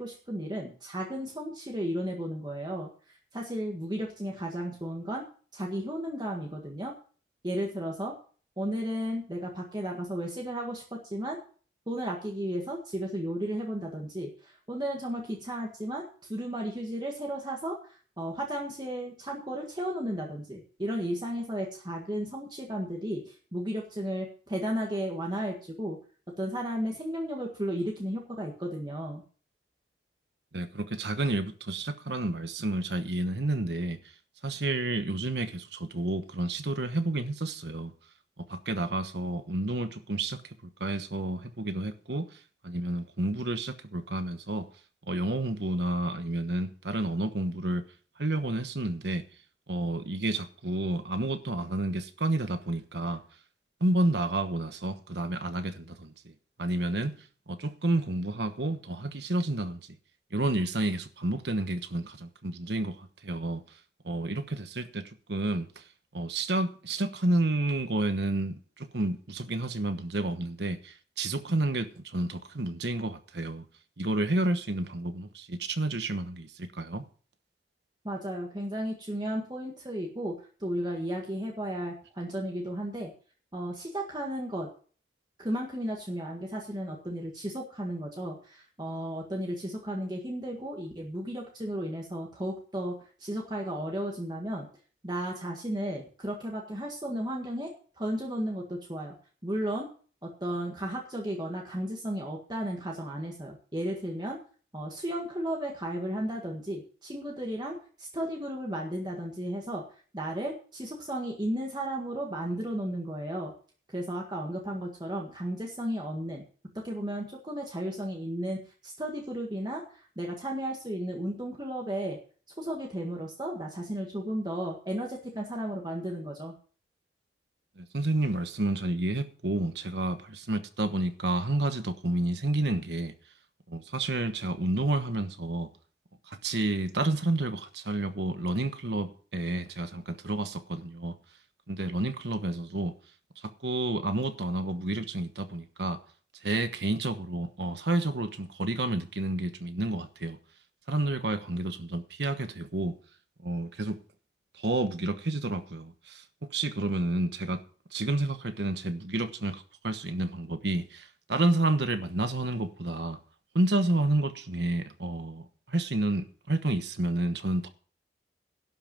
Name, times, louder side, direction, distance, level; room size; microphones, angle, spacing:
voice 1, 0.0-2.9 3.3-5.2 5.5-6.9 7.4-8.1 8.6-11.4 11.9-26.0 26.4-29.2 78.0-80.4 80.6-83.1 83.5-84.7 85.4-94.7 95.0-97.7 98.0-99.2 99.4-99.9 100.2-104.4 104.7-109.8 110.1-113.5 113.9-116.4 116.7-118.6 118.8-122.2 122.6-126.5, equal, 25° right, 1.7 m, -34 dB
voice 2, 30.5-34.0 34.4-37.9 38.5-40.4 40.8-42.3 42.6-44.7 45.1-47.8 48.2-49.2 49.7-53.2 53.8-56.3 56.6-57.2 57.5-59.9 60.3-63.6 64.0-65.0 65.3-65.8 66.1-73.6 74.0-77.1 127.8-133.1 133.7-135.7 136.3-141.2 141.7-142.9 143.4-146.0 146.4-150.4 150.9-153.0 153.4-154.0 154.5-156.2 156.5-157.6 157.9-163.2 163.5-167.7, right 2 dB, 75° right, 1.2 m, -30 dB
11.5 x 5.7 x 8.7 m
head